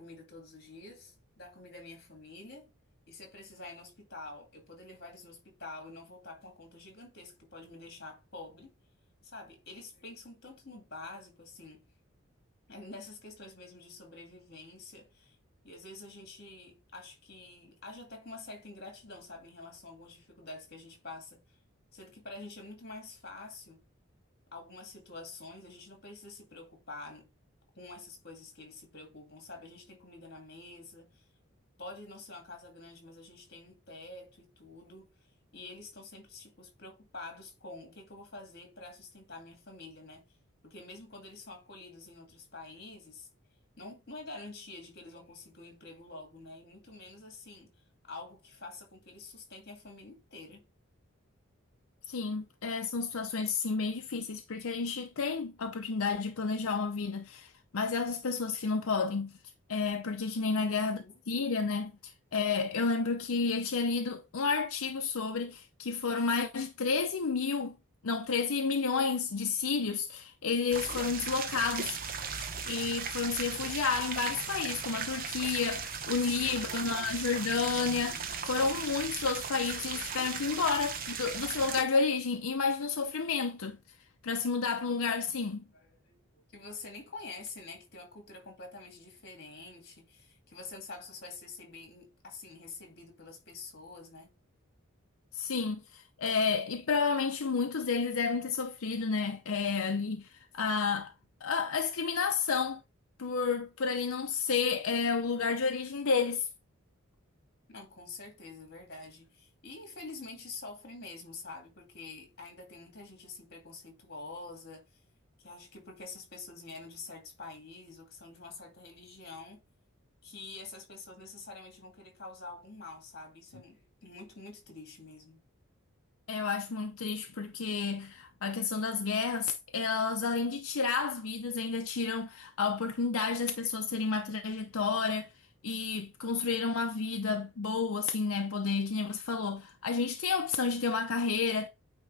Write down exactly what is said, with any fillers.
comida todos os dias, dar comida à minha família, e se eu precisar ir no hospital, eu poder levar eles no hospital e não voltar com uma conta gigantesca que pode me deixar pobre, sabe? Eles pensam tanto no básico, assim, nessas questões mesmo de sobrevivência, e às vezes a gente acho que age até com uma certa ingratidão, sabe, em relação a algumas dificuldades que a gente passa, sendo que pra gente é muito mais fácil algumas situações, a gente não precisa se preocupar com essas coisas que eles se preocupam, sabe? A gente tem comida na mesa, pode não ser uma casa grande, mas a gente tem um teto e tudo, e eles estão sempre, tipo, preocupados com o que, que eu vou fazer para sustentar minha família, né? Porque mesmo quando eles são acolhidos em outros países, não, não é garantia de que eles vão conseguir um emprego logo, né? E muito menos, assim, algo que faça com que eles sustentem a família inteira. Sim, é, são situações sim bem difíceis, porque a gente tem a oportunidade de planejar uma vida, mas essas pessoas que não podem, é, porque que nem na guerra da Síria, né? É, eu lembro que eu tinha lido um artigo sobre que foram mais de treze mil, não, treze milhões de sírios, eles foram deslocados e foram se refugiar em vários países, como a Turquia, o Líbano, a Jordânia. Foram muitos outros países que tiveram que ir embora do, do seu lugar de origem. E imagina o sofrimento para se mudar para um lugar assim. Que você nem conhece, né? Que tem uma cultura completamente diferente, que você não sabe se você vai ser bem, assim, recebido pelas pessoas, né? Sim, é, e provavelmente muitos deles devem ter sofrido, né? É, ali a, a, a discriminação por, por ali não ser é, o lugar de origem deles. Não, com certeza, é verdade. E infelizmente sofrem mesmo, sabe? Porque ainda tem muita gente assim preconceituosa, que acha que porque essas pessoas vieram de certos países ou que são de uma certa religião, que essas pessoas necessariamente vão querer causar algum mal, sabe? Isso é muito, muito triste mesmo. É, eu acho muito triste porque a questão das guerras, elas além de tirar as vidas, ainda tiram a oportunidade das pessoas terem uma trajetória e construir uma vida boa, assim, né? Poder, que nem você falou, a gente tem a opção de ter uma carreira,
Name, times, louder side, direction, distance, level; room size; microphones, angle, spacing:
voice 1, 0.0-2.7 3.1-8.7 9.2-11.9 12.7-15.4 15.6-21.4 21.9-23.8 24.5-27.3 27.7-31.2 31.8-35.1 35.5-40.3 40.6-43.3 43.8-47.7 48.1-50.7 60.5-61.2 76.3-77.3 85.7-94.3 107.7-115.0 115.4-119.6 120.2-125.4, left 3 dB, 45° left, 2.4 m, -47 dB
voice 2, 52.1-59.3 59.7-67.8 68.0-72.0 72.7-83.8 84.2-85.6 95.3-101.1 101.4-102.8 103.2-106.5 126.3-135.3 135.6-141.7, left 5 dB, 80° left, 0.6 m, -31 dB
sound 1, 70.7-81.8, right 6 dB, 40° right, 0.8 m, -37 dB
8.9 x 3.0 x 4.8 m
head